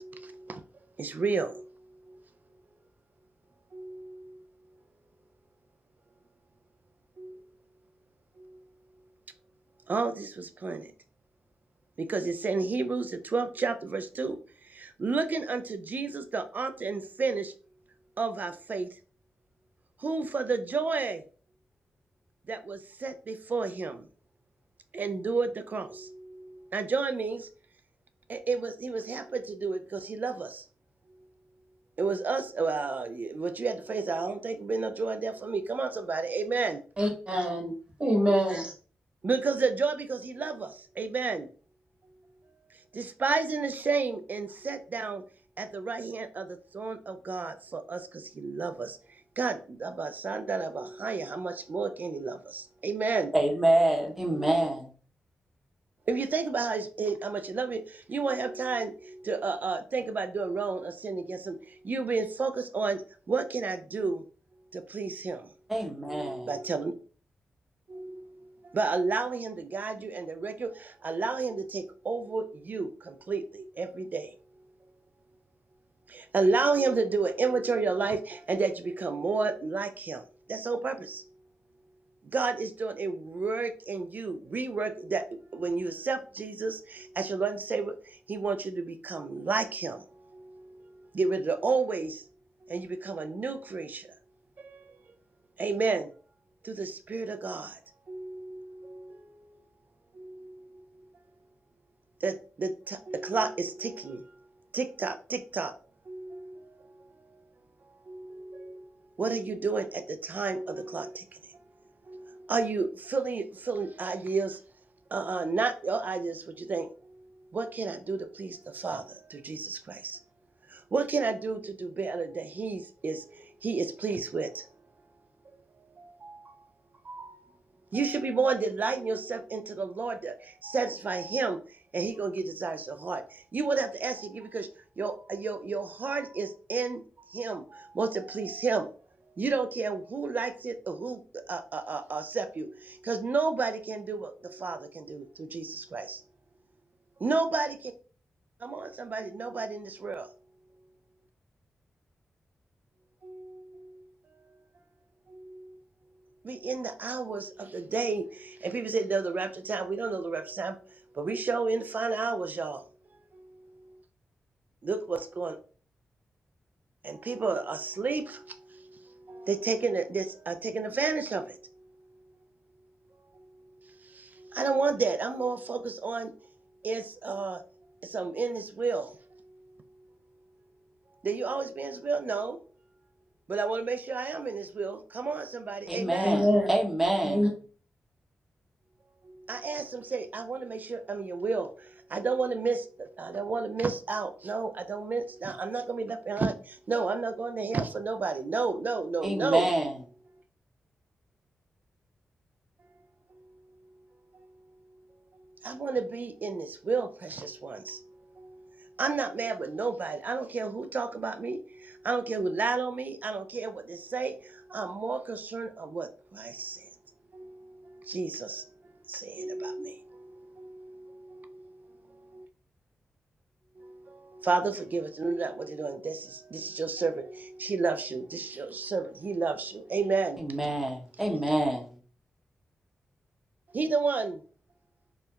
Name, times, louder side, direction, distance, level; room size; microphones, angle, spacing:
voice 1, 1.0-1.5 3.7-4.0 7.2-7.3 9.9-10.8 12.0-14.3 15.0-17.5 18.2-18.9 20.0-21.2 22.5-24.0 24.9-26.1 26.7-27.4 28.3-30.6 32.0-36.8 39.2-40.7 41.0-41.5 42.9-45.2 45.6-46.5 46.7-48.0 48.4-49.0 49.4-53.3 54.3-54.5 56.1-57.8 58.1-58.9 59.2-61.6 61.8-63.0 63.3-64.2 64.7-65.4 66.1-66.9 67.9-68.1 68.7-70.7 71.0-73.4 73.8-74.3 76.1-80.2 80.5-81.2 82.3-85.2 85.5-87.9 88.3-90.0 91.1-92.2 92.7-94.0 95.6-96.1 96.6-97.7 98.1-98.6 102.2-104.2 104.7-105.7 106.1-106.4 108.1-108.2 108.6-108.7 109.2-111.2 112.5-114.6 115.1-116.9 117.5-119.0 119.3-120.2 120.9-123.2 123.6-124.6 126.2-126.3 127.1-127.4 127.9-130.3 130.6-131.6 131.9-133.2 133.5-134.7 135.0-137.0 137.3-137.6 138.0-138.9 139.4-141.2 141.5-142.7 143.0-144.3 144.6-145.2 145.5-146.2 147.2-147.8 148.6-150.2 156.4-158.2 158.6-160.7 161.2-162.8 164.8-165.5 167.0-168.4 169.3-171.4 174.5-176.3 176.8-177.6 178.0-179.1 181.2-182.6 183.5-186.4 189.5-191.7 192.1-192.8 193.2-196.5 196.9-199.7 205.6-208.0 209.0-211.6 212.0-214.3 214.7-216.1 216.3-216.8 218.1-218.6 219.1-219.9 224.4-227.2 227.6-230.4 233.7-234.4, right 4 dB, 50° right, 0.3 m, -31 dB
voice 2, 37.0-37.7 38.0-38.7 186.2-186.7 187.2-187.5, equal, 30° right, 1.0 m, -25 dB
voice 3, 53.3-54.9 65.7-66.5 185.9-187.5 199.2-200.0 230.4-232.0, right 1 dB, 10° right, 0.8 m, -27 dB
2.8 x 2.1 x 2.2 m
cardioid pair, 50°, 4 cm